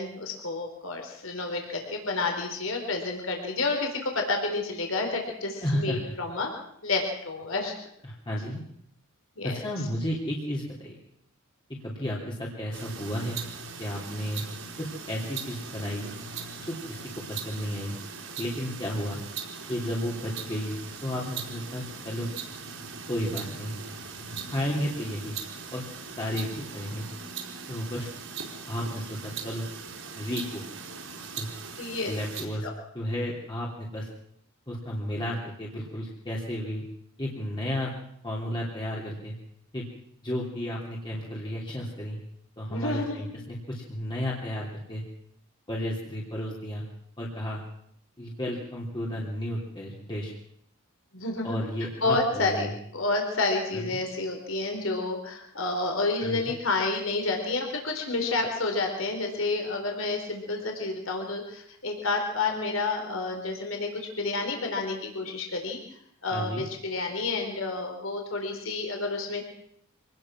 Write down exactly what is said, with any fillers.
उसको of course renovate करके बना दीजिए और प्रेजेंट कर दीजिए और किसी को पता भी नहीं चलेगा that it is made from a left over. हाँ जी। अच्छा यस। मुझे एक चीज़ बताइए कि कभी आपके साथ क्या ऐसा हुआ है कि आपने कुछ ऐसी चीज़ बनाई जो किसी को पसंद नहीं आई, लेकिन क्या हुआ कि जब वो बच गई तो आपने सोचा चलो कोई बात नहीं, खाएँगे तो यही और तारीफ़ भी करेंगे। तो बस आपने सोचा चलो रीकूक लेफ्ट यस। ओवर्स जो है आपने बस उसका मिला करके बिल्कुल कैसे भी एक नया फ़ॉर्मूला तैयार करके एक जो कि आपने केमिकल रिएक्शंस करी, तो हमारे साइंटिस्ट ने कुछ नया तैयार करके परेस दी परोस दिया और कहा वेलकम टू द न्यू टे टेस्ट और ये बहुत आपका सारी है। बहुत सारी हाँ चीजें जी, ऐसी होती हैं जो हाँ ओरिजिनली जी, खाई नहीं जाती हैं, या फिर कुछ मिशैप्स हो जाते हैं। जैसे अगर मैं सिंपल सा चीज बताऊं तो एक आध बार मेरा अ, जैसे मैंने कुछ बिरयानी बनाने की कोशिश करी, हाँ जी, वेज बिरयानी, एंड वो थोड़ी सी अगर उसमें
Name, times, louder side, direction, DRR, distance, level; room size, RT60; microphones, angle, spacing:
voice 1, 0.0-6.5 6.8-7.7 9.4-9.6 31.8-32.1 32.6-32.7 42.7-43.2 51.1-51.6 52.0-65.8 66.2-69.4, left 3 dB, 65° left, 3 dB, 4.2 m, -30 dB
voice 2, 5.6-6.0 8.0-8.6 9.4-10.9 11.8-13.4 13.8-14.4 14.8-16.1 16.6-16.7 17.3-17.9 18.4-19.2 19.7-20.7 21.0-22.3 23.1-23.7 24.5-25.4 25.7-25.8 26.2-27.1 27.7-28.1 28.7-29.7 30.2-30.6 31.4-31.5 32.1-32.7 32.9-34.1 34.7-36.8 37.2-37.9 38.2-39.3 39.7-39.8 40.2-42.2 42.6-45.0 45.7-46.8 47.2-47.6 48.2-50.3 51.4-52.7 53.7-54.0 56.2-56.5 66.3-66.6, equal, 20° left, -4 dB, 3.1 m, -32 dB
sound 1, 12.7-32.5, right 5 dB, 65° right, 4.6 m, -40 dB
25.0 x 19.0 x 6.1 m, 0.70 s
head